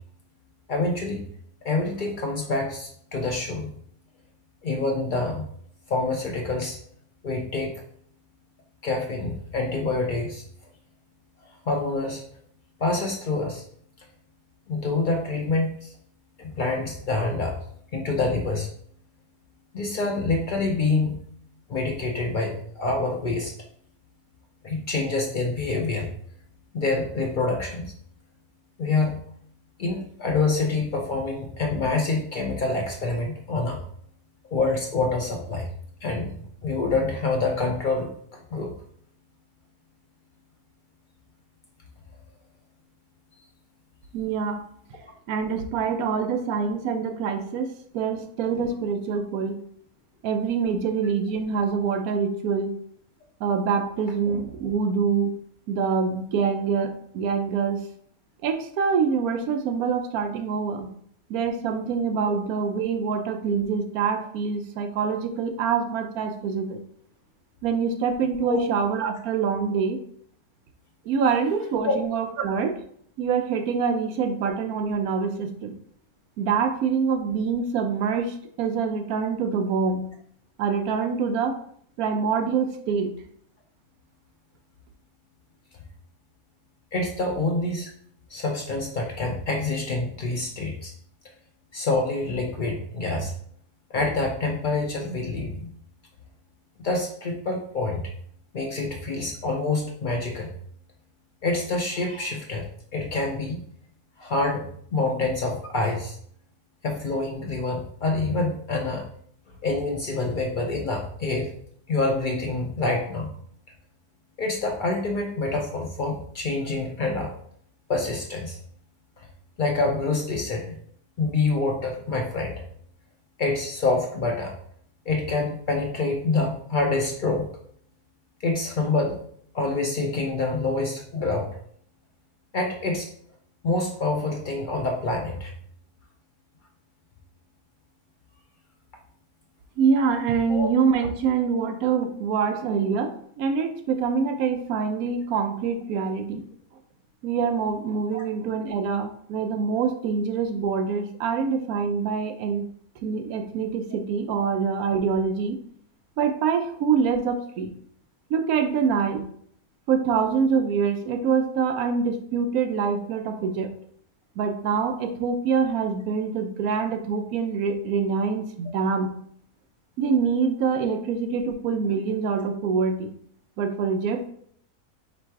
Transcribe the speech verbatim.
Eventually, everything comes back to the show. Even the pharmaceuticals we take, caffeine, antibiotics, hormones, passes through us. Though the treatment plants the anda into the livers. These are literally being medicated by our waste. It changes their behavior, their reproductions. We are in adversity performing a massive chemical experiment on a world's water supply, and we wouldn't have the control group. Yeah, and despite all the science and the crisis, there's still the spiritual pull. Every major religion has a water ritual, uh, baptism, voodoo, the Gang- Ganges. It's the universal symbol of starting over. There's something about the way water cleanses that feels psychological as much as physical. When you step into a shower after a long day, you aren't just washing off dirt, you are hitting a reset button on your nervous system. That feeling of being submerged is a return to the womb, a return to the primordial state. It's the only s- substance that can exist in three states: solid, liquid, gas, at the temperature we live. The triple point makes it feels almost magical. It's the shapeshifter. It can be hard mountains of ice, a flowing river, or even an uh, invincible vapor in the air you are breathing right now. It's the ultimate metaphor for changing and uh, persistence. Like a Bruce Lee said, be water, my friend. It's soft but uh, it can penetrate the hardest rock. It's humble, always seeking the lowest ground. At its most powerful thing on the planet. Yeah, and you mentioned water wars earlier, and it's becoming a terrifyingly concrete reality. We are mo- moving into an era where the most dangerous borders aren't defined by ethni- ethnicity or uh, ideology, but by who lives upstream. Look at the Nile. For thousands of years, it was the undisputed lifeblood of Egypt. But now Ethiopia has built the Grand Ethiopian Re- Renaissance Dam. They need the electricity to pull millions out of poverty. But for Egypt,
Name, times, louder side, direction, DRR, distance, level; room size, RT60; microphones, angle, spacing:
voice 1, 0.7-1.2 1.6-3.7 4.6-5.5 5.9-6.8 7.2-7.8 8.8-10.4 11.7-12.2 12.8-13.6 14.7-15.9 16.4-17.6 17.9-18.7 19.7-21.2 21.7-23.5 24.6-26.1 26.7-27.9 28.8-29.2 29.8-33.8 34.5-35.7 36.0-36.3 36.6-38.7 62.3-62.4 68.4-68.7 71.8-72.0 86.9-87.9 88.3-90.9 91.7-93.3 93.9-95.7 96.8-98.1 98.5-100.5 101.4-102.7 102.9-103.6 104.2-106.2 106.8-109.1 109.6-111.5 111.9-113.3 114.4-117.3 117.9-118.6 119.2-119.3 119.6-120.8 121.2-122.6 123.4-124.5 125.1-127.5 128.4-129.2 129.5-131.5 132.5-133.1 133.6-135.5 140.5-140.7 148.1-148.2, left 3 dB, 80° left, 1 dB, 0.4 m, -26 dB
voice 2, 44.1-44.7 45.3-49.6 50.2-52.8 53.4-55.4 55.7-57.9 58.4-60.9 61.3-66.8 67.6-70.0 71.1-72.8 73.2-75.7 76.4-80.0 80.6-81.6 82.0-83.2 139.8-146.5 147.2-152.6 153.0-155.6 156.2-157.7 158.3-159.3 159.9-163.7 164.4-169.1 170.0-173.1 173.6-174.3, right 6 dB, 75° right, 7 dB, 1.0 m, -25 dB
3.3 x 3.1 x 4.5 m, 0.63 s
omnidirectional pair, 1.6 m